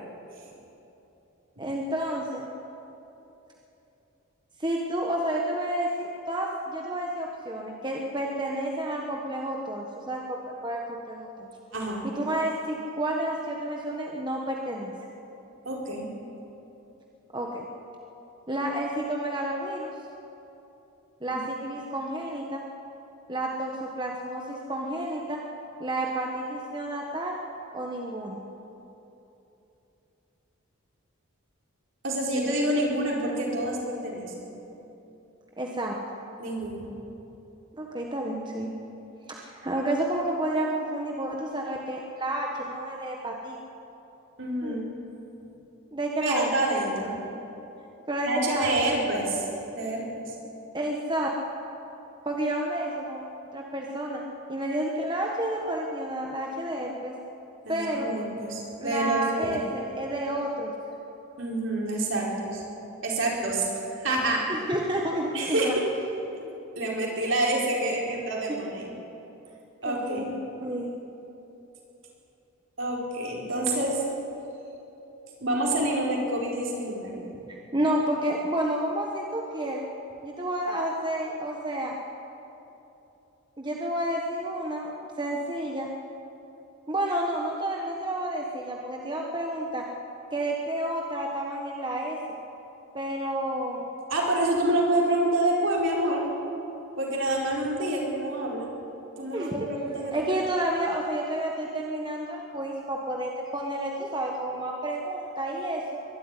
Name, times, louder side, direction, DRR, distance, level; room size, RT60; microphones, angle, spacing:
voice 1, 1.6-2.5 4.6-10.4 10.6-11.5 12.0-14.9 17.3-17.7 18.5-19.9 21.2-22.6 23.3-25.4 25.8-27.4 27.7-28.4 35.6-36.0 37.8-38.7 39.3-43.6 44.6-44.8 45.9-46.5 48.1-48.7 50.7-51.3 52.2-53.2 53.5-54.2 54.5-57.1 57.7-58.1 58.8-60.7 64.5-65.7 68.5-68.6 69.8-70.3 70.6-70.9 77.5-79.9 80.2-82.0 83.6-84.9 85.2-85.9 86.9-89.8 90.3-92.2 92.9-93.8 99.3-99.7 100.1-106.0, right 1 dB, 20° right, -1 dB, 1.3 m, -30 dB
voice 2, 11.7-12.1 15.6-16.1 32.0-34.5 36.4-36.9 44.4-44.9 46.2-47.2 48.2-50.3 57.6-59.6 61.4-62.6 63.0-64.5 65.3-65.9 66.4-66.5 66.8-69.0 69.8-70.3 72.8-74.0 75.4-77.3 94.1-96.3 97.0-98.7 99.2-100.4, right 1 dB, 60° right, -3 dB, 4.6 m, -28 dB
22.5 x 12.5 x 9.9 m, 3.0 s
head